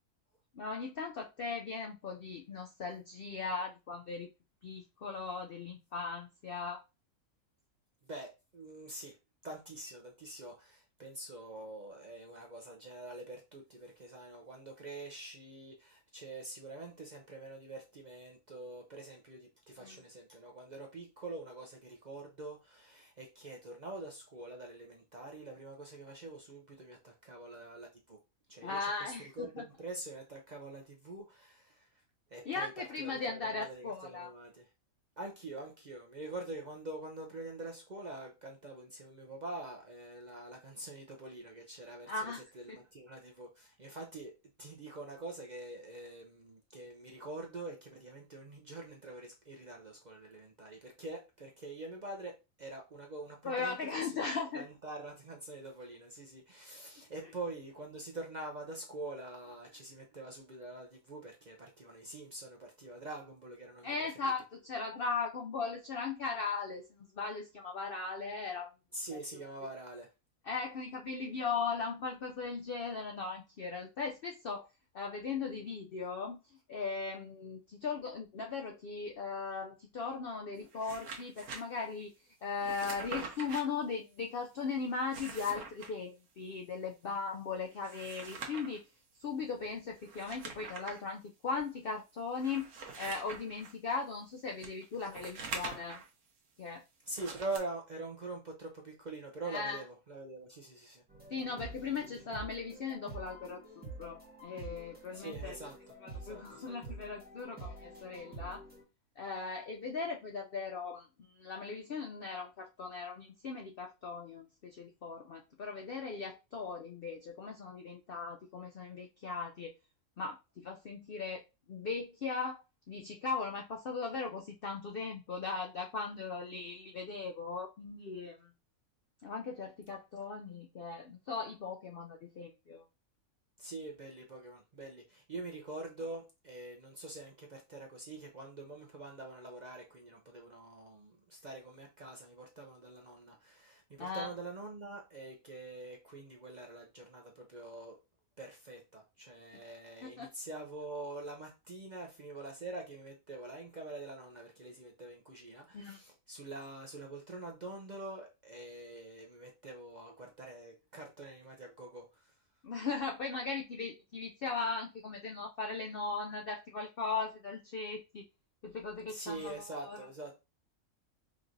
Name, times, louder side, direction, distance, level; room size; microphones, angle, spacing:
voice 1, 0.5-4.3 4.6-6.8 19.8-20.0 28.6-29.6 32.5-34.3 42.1-42.4 42.7-42.8 53.4-54.6 63.8-68.7 70.4-74.7 74.9-76.4 76.7-82.1 82.4-88.8 89.2-92.7 93.0-96.0 96.6-96.8 99.5-99.8 101.3-103.6 104.0-105.6 106.0-108.6 109.2-119.7 120.2-121.4 121.7-122.6 122.9-128.5 129.2-132.8 144.0-144.3 150.0-150.3 155.7-156.0 162.6-168.2 168.6-170.0, left 4 dB, 70° left, 0.5 m, -38 dB
voice 2, 8.1-9.2 9.4-28.2 28.5-31.9 32.3-34.7 35.2-44.3 44.6-63.9 64.2-64.3 68.9-70.1 97.1-101.0 105.1-105.8 106.2-106.7 133.6-148.0 148.4-162.3 169.1-170.4, right 2 dB, 45° right, 0.6 m, -45 dB
sound 1, 80.6-81.6 82.6-83.6 84.9-85.9 87.7-88.8 90.0-91.0 91.6-91.7 92.3-93.7 94.6-96.1 97.1-97.6, right 4 dB, 80° right, 1.4 m, -44 dB
Sad kingdom (loopable), 101.1-108.8, right 2 dB, 5° right, 1.2 m, -48 dB
4.9 x 3.0 x 2.6 m
omnidirectional pair, 1.5 m